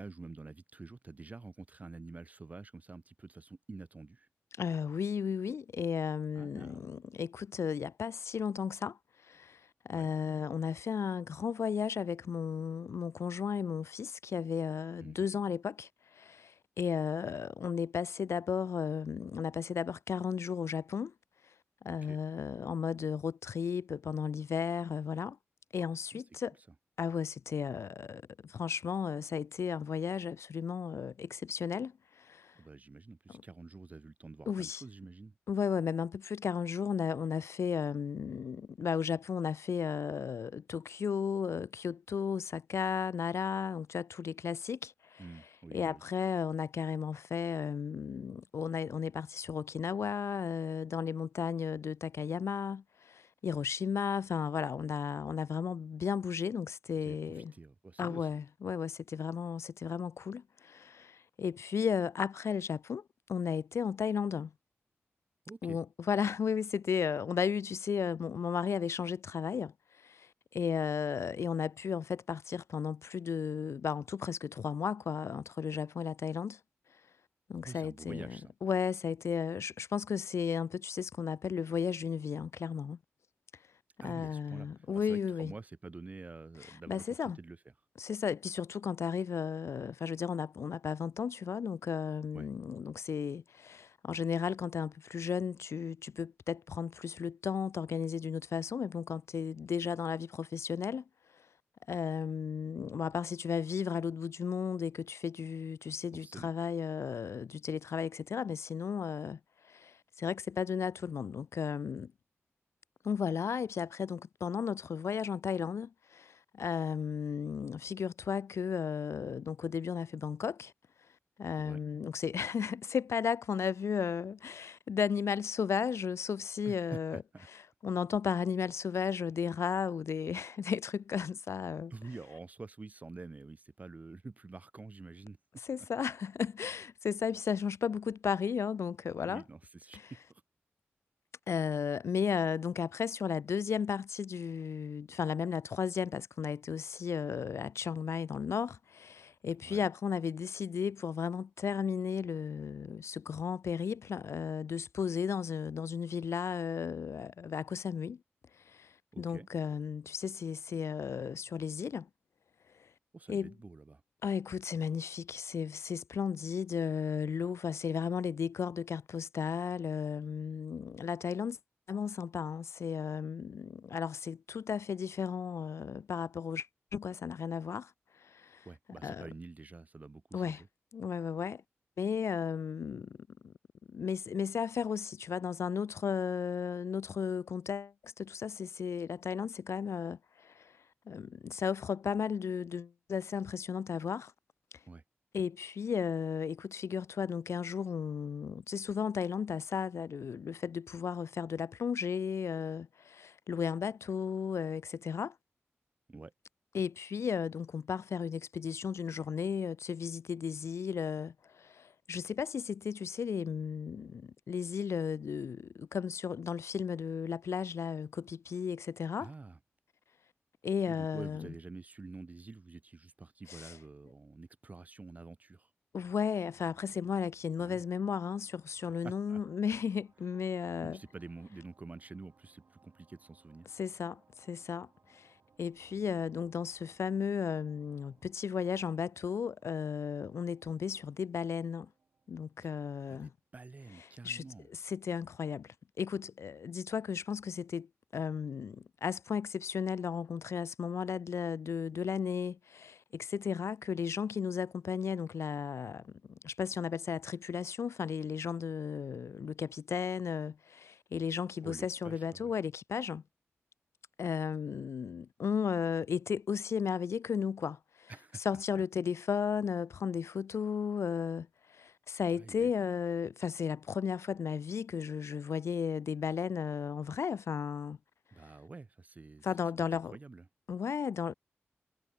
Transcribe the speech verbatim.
ou même dans la vie de tous les jours, tu as déjà rencontré un animal sauvage comme ça, un petit peu de façon inattendue? Heu, oui, oui, oui et Ah! hem, écoute, heu, il y a pas si longtemps que ça, heu, Ouais. on a fait un grand voyage avec mon mon conjoint et mon fils qui avait, heu, Mmh mh. deux ans à l'époque et heu, on est passé d'abord, hem, on a passé d'abord quarante jours au Japon, OK. heu, en mode road trip pendant l'hiver, heu, voilà et Ah, c'est ensuite cool ça. ah ouais, c'était, heu, franchement, heu, ça a été un voyage absolument, heu, exceptionnel. Ah bah, j'imagine en plus quarante jours, vous avez eu le temps de voir plein de Oui. choses, j'imagine? Ouais, ouais, même un peu plus de quarante jours. On a on a fait, hem, bah, au Japon, on a fait, heu, Tokyo, heu, Kyoto, Osaka, Nara, donc tu vois, tous les classiques Mmh. Oui, et bah, oui. après, heu, on a carrément fait, hem, on a on est parti sur Okinawa, heu, dans les montagnes de Takayama, Hiroshima, enfin voilà, on a on a vraiment bien bougé donc Vous avez c'était profité, ouais. Oh, c'est ah beau ça. ouais, ouais, ouais, c'était vraiment c'était vraiment cool et puis, heu, après le Japon, on a été en Thaïlande. Où OK. on voilà, oui, oui, c'était, heu, on a eu, tu sais, heu, mon mon mari avait changé de travail et heu et on a pu, en fait, partir pendant plus de bah, en tout presque trois mois, quoi, entre le Japon et la Thaïlande. Donc Oui, ça a c'est un beau été, heu voyage ça. ouais, ça a été, heu, je je pense que c'est un peu, tu sais, ce qu'on appelle le voyage d'une vie, hein, clairement, hein. Ah oui, à ce point-là. Heu, Ah, c'est vrai oui, que oui, trois oui. mois, c'est pas donné, heu, d'avoir Bah, c'est ça, l'opportunité de le faire. c'est ça et puis surtout quand tu arrives, heu, enfin, je veux dire, on n'a on n'a pas vingt ans, tu vois? Donc Ouais. hem, donc c'est en général, quand tu es un peu plus jeune, tu tu peux peut-être prendre plus le temps, t'organiser d'une autre façon, mais bon, quand tu es déjà dans la vie professionnelle, hem, bon, à part si tu vas vivre à l'autre bout du monde et que tu fais du tu sais, du Forcément. travail, heu, du télétravail et cetera, mais sinon, heu, c'est vrai que c'est pas donné à tout le monde, donc hem, donc voilà et puis après donc pendant notre voyage en Thaïlande, hem, figure-toi que, heu, donc au début, on a fait Bangkok. Ouais. Hem, donc c'est c'est pas là qu'on a vu, heu, d'animal sauvage, sauf si, heu, on entend par animal sauvage, des rats ou des des trucs comme ça, heu. Oui, en soi, oui, c'en est, mais oui, c'est pas le le plus marquant, j'imagine. C'est ça, c'est ça et puis ça change pas beaucoup de Paris, hein, donc heu, Oui, voilà. non, c'est sûr. Heu, mais heu, donc après sur la deuxième partie du enfin la même la troisième parce qu'on a été aussi, heu, à Chiang Mai dans le nord et puis Ouais. après on avait décidé pour vraiment terminer le ce grand périple, heu, de se poser dans, heu, dans une villa, heu, à Koh Samui. OK. Donc hem, tu sais, c'est c'est, heu, sur les îles Oh, ça devait et être beau là-bas. ah écoute, c'est magnifique, c'est c'est splendide, heu, l'eau, enfin, c'est vraiment les décors de cartes postales, hem, la Thaïlande, c'est vraiment sympa, hein. C'est, hem, alors c'est tout à fait différent, heu, par rapport au Japon, quoi, ça n'a rien à voir. Ouais, bah, c'est pas Heu, une île déjà, ça doit beaucoup ouais, changer. ouais, ouais, ouais, mais hem, mais c'est mais c'est à faire aussi, tu vois? Dans un autre, heu, autre contexte, tout ça, c'est c'est la Thaïlande, c'est quand même, heu, hem, ça offre pas mal de de choses assez impressionnantes à voir. Ouais. Et puis, heu, écoute, figure-toi donc un jour on tu sais souvent en Thaïlande, tu as ça, tu as le le fait de pouvoir, faire de la plongée, heu, louer un bateau, heu, et cetera. Ouais. Et puis, heu, donc on part faire une expédition d'une journée, heu, tu sais, visiter des îles, heu, je sais pas si c'était, tu sais, les, mmh, les îles, heu, de comme sur dans le film de la plage là, heu, Koh Phi Phi et cetera. Ah! Et Oui, donc ouais, vous heu avez jamais su le nom des îles, vous étiez juste partis, voilà, heu, en exploration, en aventure. ouais, enfin après c'est moi là qui ai une mauvaise mémoire, hein, sur sur le nom, mais mais Oui, heu, c'est pas des mots des noms communs de chez nous, en plus, c'est plus compliqué de s'en souvenir. c'est ça, c'est ça. Et puis, heu, donc dans ce fameux, hem, petit voyage en bateau, heu, on est tombé sur des baleines. Donc Ah, heu, des baleines, je t carrément! c'était incroyable. Écoute, heu, dis-toi que je pense que c'était, hem, à ce point exceptionnel de rencontrer à ce moment-là de la de de l'année et cetera, que les gens qui nous accompagnaient, donc la je sais pas si on appelle ça la tripulation, enfin les les gens de le capitaine, heu et les gens qui Ouais, bossaient sur le l'équipage, quoi, bateau, ouais. ouais, l'équipage, hem, ont, heu, été aussi émerveillés que nous, quoi. Sortir le téléphone, heu, prendre des photos, heu, ça a Ah oui, été, d'accord. heu, enfin, c'est la première fois de ma vie que je je voyais des baleines, heu, en vrai, enfin Bah, ouais, enfin, c'est enfin, dans ça dans doit être leur incroyable. ouais, dans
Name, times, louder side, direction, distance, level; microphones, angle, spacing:
voice 1, 0.0-4.3 6.4-6.9 9.9-10.1 15.0-15.3 21.9-22.2 26.1-26.2 32.6-35.3 45.2-46.0 57.0-58.4 65.5-65.8 77.6-78.4 84.0-87.6 92.3-92.5 106.1-106.5 121.6-121.8 126.7-127.5 131.9-135.9 139.3-140.4 149.6-149.9 159.1-159.5 163.1-164.0 178.7-180.7 194.9-195.0 206.1-206.3 219.2-219.6 220.9-225.7 227.6-227.8 229.0-229.4 230.8-233.7 243.1-244.7 261.6-262.5 268.1-268.4 268.7-268.8 272.3-272.7 278.3-279.5 279.7-280.5, right 3 dB, 35° right, 1.8 m, -48 dB
voice 2, 4.6-9.0 9.3-9.6 9.8-21.1 21.8-25.4 25.7-26.5 27.0-32.5 34.5-34.8 35.5-45.2 45.7-57.5 58.0-63.0 63.3-64.5 65.6-69.7 70.0-76.6 77.5-83.0 84.0-85.5 86.6-87.4 88.0-101.0 101.9-112.1 113.0-120.7 121.4-127.2 127.8-131.9 135.7-139.4 139.9-140.1 141.5-158.2 158.7-162.1 163.3-163.5 164.2-171.6 171.9-176.7 176.9-177.9 178.2-178.7 179.0-179.2 180.3-180.6 180.9-181.6 182.0-183.2 183.9-190.7 191.1-194.3 195.3-205.3 206.7-219.3 220.6-221.5 223.5-223.7 225.9-231.0 233.7-241.9 242.3-243.3 244.2-244.4 244.7-263.2 264.2-268.1 268.4-278.0 279.4-280.1 280.7-281.3, left 7 dB, 90° left, 0.6 m, -34 dB
sound 1, 226.3-243.9, right 5 dB, 55° right, 5.8 m, -68 dB
wide cardioid pair, 140°, 5 cm